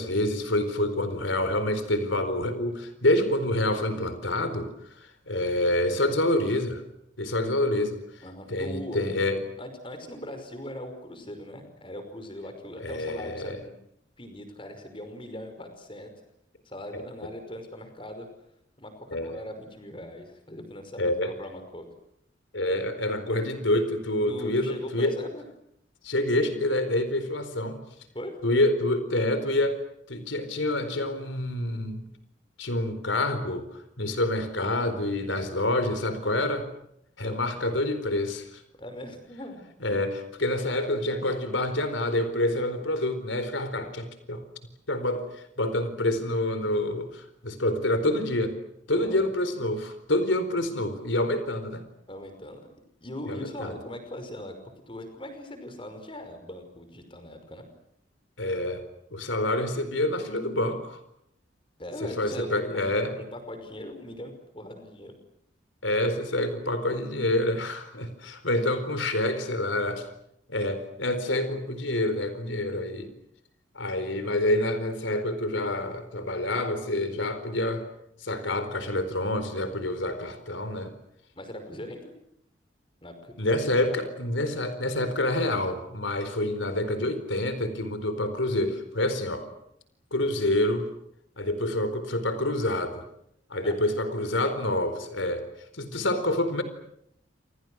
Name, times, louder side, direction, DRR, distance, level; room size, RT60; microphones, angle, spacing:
voice 1, 0.0-4.7 5.0-6.8 7.2-8.0 8.5-9.5 12.8-13.6 16.9-17.0 19.1-19.4 21.0-21.4 22.5-25.1 26.0-27.8 28.4-32.1 32.6-33.7 34.0-36.7 37.2-38.6 39.8-44.4 44.9-48.6 48.9-51.9 53.3-53.7 58.4-58.8 59.1-61.0 62.0-63.2 65.8-70.1 70.5-73.1 73.7-77.8 78.2-80.9 83.4-89.5 90.1-90.9 91.4-93.0 93.5-95.5 95.7-96.6, left 1 dB, 85° left, 10 dB, 4.4 m, -27 dB
voice 2, 8.2-9.0 9.6-13.7 14.2-16.1 16.7-18.3 18.8-21.9 24.3-25.4 28.1-28.4 36.2-36.4 37.2-37.4 38.8-39.6 48.9-49.3 52.1-52.6 53.0-54.6 54.9-57.7 61.8-65.2 81.4-82.1 83.0-83.3 83.7-84.0 90.2-90.3 93.6-93.8, left 1 dB, 25° left, 7 dB, 5.5 m, -40 dB
29.0 x 28.0 x 6.4 m, 0.75 s
head